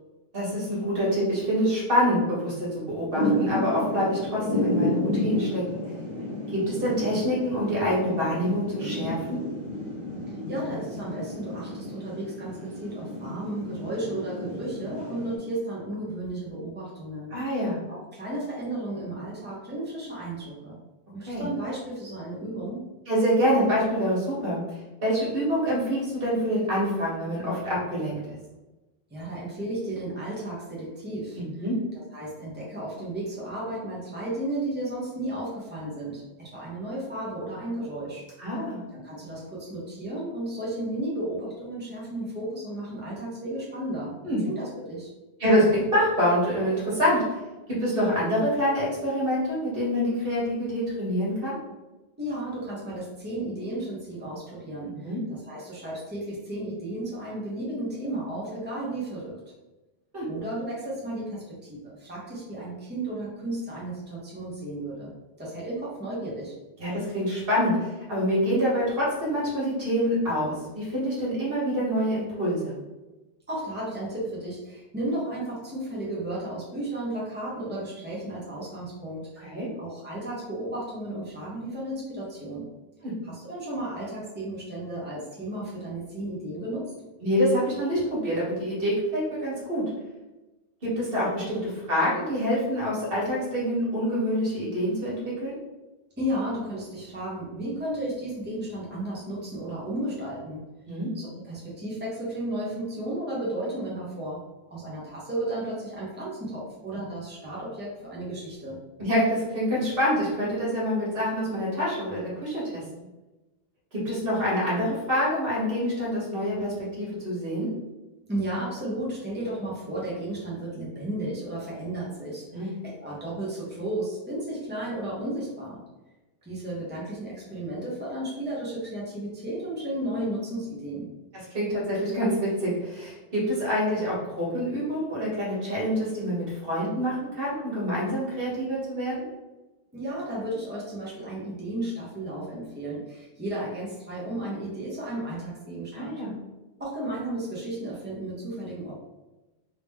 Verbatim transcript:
Das ist 'n guter Tipp. Ich finde es spannend, bewusster zu beobachten, aber oft bleibe ich trotzdem in meinen Routinen stecken. Gibt es denn Techniken, um die eigene Wahrnehmung zu schärfen? Ja, da ist es am besten, du achtest unterwegs ganz gezielt auf Farben, Geräusche oder Gerüche und notierst dann ungewöhnliche Beobachtungen. Ah ja, Auch kleine Veränderungen im Alltag bringen frische Eindrücke. Möchtest du okay. ein Beispiel für so eine Übung? Ja, sehr gerne. Ein Beispiel wäre super. Welche Übung empfiehlst du denn für den Anfang, wenn man oft abgelenkt ist? Ja, da empfehle ich dir den Alltagsdetektiv. Mhm. Das heißt, entdecke auf dem Weg zur Arbeit mal drei Dinge, die dir sonst nie aufgefallen sind, etwa eine neue Farbe oder ein Geräusch. Ah, Dann kannst du das kurz notieren und solche Mini-Beobachtungen schärfen den Fokus und machen Alltagswege spannender. Wie hm. klingt das für dich? Ja, das klingt machbar und, äh, interessant. Gibt es noch andere kleine Experimente, mit denen man die Kreativität trainieren kann? Ja, du kannst mal das Zehn-Ideen-Prinzip ausprobieren. Mhm. Das heißt, du schreibst täglich zehn Ideen zu einem beliebigen Thema auf, egal wie verrückt. Hm. Oder du wechselst mal die Perspektive. Frag dich, wie ein Kind oder Künstler eine Situation sehen würde. Das hält den Kopf neugierig. Ja, das klingt spannend, aber mir gehen dabei trotzdem manchmal die Themen aus. Wie finde ich denn immer wieder neue Impulse? Auch da habe ich einen Tipp für dich. Nimm doch einfach zufällige Wörter aus Büchern, Plakaten oder Gesprächen als Ausgangspunkt. Okay. Auch Alltagsbeobachtungen und Fragen liefern Inspiration. Hm. Hast du denn schon mal Alltagsgegenstände als Thema für deine zehn Ideen genutzt? Ne, das habe ich noch nicht probiert, aber die Idee gefällt mir ganz gut. Gibt es da auch bestimmte Fragen, die helfen, aus Alltagsdingen ungewöhnliche Ideen zu entwickeln? Ja, du könntest dich fragen, wie könnte ich diesen Gegenstand anders nutzen oder umgestalten? Mhm. So ein Perspektivwechsel bringt neue Funktionen oder Bedeutungen hervor. Aus einer Tasse wird dann plötzlich ein Pflanzentopf oder das Startobjekt für eine Geschichte. Ja, das klingt ganz spannend. Ich könnte das ja mal mit Sachen aus meiner Tasche oder der Küche testen. Gibt es noch eine andere Frage, um einen Gegenstand aus neuer Perspektive zu sehen? Ja, absolut. Stell dir doch mal vor, der Gegenstand wird lebendig oder verändert sich. Mhm. Etwa doppelt so groß, winzig klein oder unsichtbar. Diese gedanklichen Experimente fördern spielerische Kreativität und bringen neue Nutzungsideen. Das klingt tatsächlich ganz witzig. Gibt es eigentlich auch Gruppenübungen oder kleine Challenges, die man mit Freunden machen kann, um gemeinsam kreativer zu werden? Ja, da würde ich euch zum Beispiel einen Ideenstaffellauf empfehlen. Jeder ergänzt frei um eine Idee zu einem Ah Alltagsgegenstand. ja. Auch gemeinsames Geschichtenerfinden mit zufälligen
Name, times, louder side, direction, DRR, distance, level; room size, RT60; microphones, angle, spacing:
voice 1, 0.3-5.8 6.5-9.5 17.3-17.8 21.3-21.5 23.1-28.2 31.6-31.8 38.4-38.8 44.2-44.4 45.4-47.2 47.7-51.6 54.8-55.2 60.1-60.3 66.8-72.8 79.4-79.7 83.0-83.1 87.2-89.8 90.8-95.6 100.9-101.1 109.0-112.8 113.9-117.7 122.5-122.7 131.5-139.3 145.9-146.3, equal, 65° right, -6 dB, 1.5 m, -26 dB
Thunder / Rain, 3.1-15.4, left 1 dB, 30° right, 1.3 m, -31 dB
voice 2, 10.3-17.3 17.9-20.8 21.1-22.8 29.1-31.4 31.9-38.2 38.9-45.1 52.2-59.4 60.3-65.1 65.4-66.5 73.5-82.7 83.2-86.9 96.2-100.6 101.1-104.4 104.7-108.8 118.3-125.8 126.4-131.1 139.9-146.2 146.8-149.0, right 1 dB, 10° right, -6 dB, 0.9 m, -34 dB
3.0 x 2.9 x 3.5 m, 1.1 s
omnidirectional pair, 1.0 m